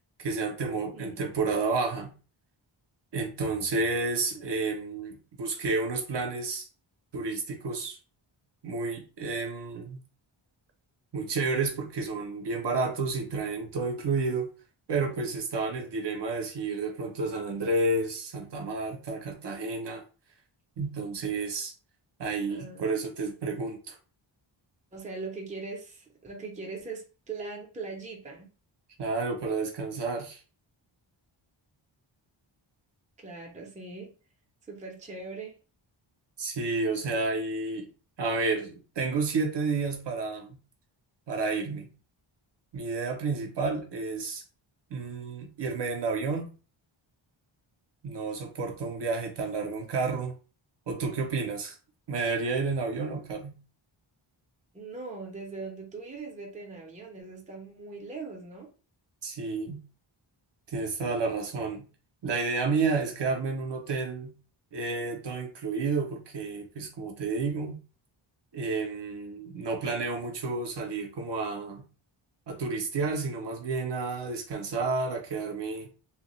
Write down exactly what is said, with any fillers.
que sea en, temo- en temporada baja. Entonces, em, busqué unos planes turísticos muy, em, muy chéveres porque son bien baratos y traen todo incluido, pero pues estaba en el dilema de si ir de pronto a San Andrés, Santa Marta, Cartagena. Entonces, ahí por Ah, eso te pregunto. o sea, lo que quieres, lo que quieres es plan playita. Claro, para descansar. Claro, sí, súper chévere. Sí, o sea, y a ver, tengo siete días para, para irme. Mi idea principal es mm, irme en avión. No soporto un viaje tan largo en carro. ¿O tú qué opinas? ¿Me debería ir en avión o carro? No, desde donde tú vives, vete en avión, eso está muy lejos, ¿no? Sí, tienes toda la razón. La idea mía es quedarme en un hotel eh, todo incluido porque, pues como te digo, em, no planeo mucho salir como a, a turistear, sino más bien a descansar, a quedarme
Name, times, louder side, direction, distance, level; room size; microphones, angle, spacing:
voice 1, 0.2-2.1 3.1-6.7 7.1-8.0 8.6-10.0 11.1-14.5 14.9-20.0 20.8-21.7 22.2-24.0 29.0-30.4 36.4-37.9 38.2-40.6 41.3-41.9 42.7-44.4 44.9-46.5 48.0-50.3 50.9-51.8 52.1-53.6 59.2-59.8 60.7-61.9 62.2-64.4 64.7-67.8 68.5-71.9 72.5-75.9, right 3 dB, 60° right, 0.7 m, -31 dB
voice 2, 0.9-1.2 22.5-22.9 24.9-28.5 33.2-34.1 34.7-35.5 54.7-58.7, right 3 dB, 15° right, 0.6 m, -40 dB
3.0 x 2.1 x 2.9 m
wide cardioid pair, 175°, 49 cm